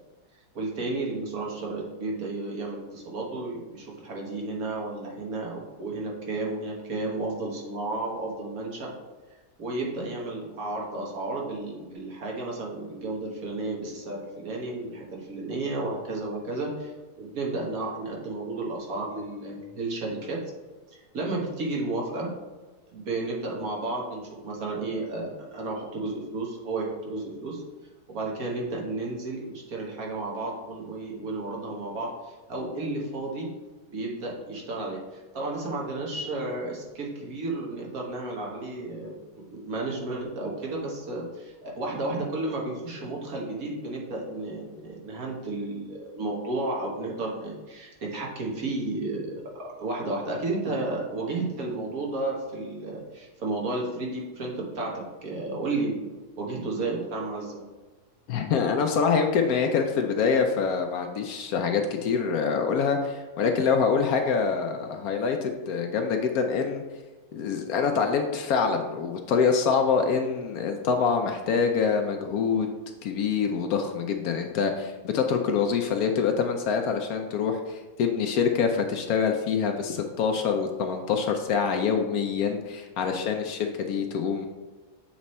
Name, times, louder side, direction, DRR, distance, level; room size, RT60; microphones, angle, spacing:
voice 1, 0.5-8.9 9.6-16.9 17.2-20.4 20.9-22.3 22.9-27.6 28.1-33.5 33.9-57.6, right 2 dB, 60° right, -2 dB, 1.5 m, -32 dB
voice 2, 58.3-66.8 67.3-72.7 73.0-84.5, left 6 dB, 70° left, 4 dB, 1.0 m, -25 dB
7.2 x 3.2 x 4.1 m, 1.3 s
omnidirectional pair, 1.7 m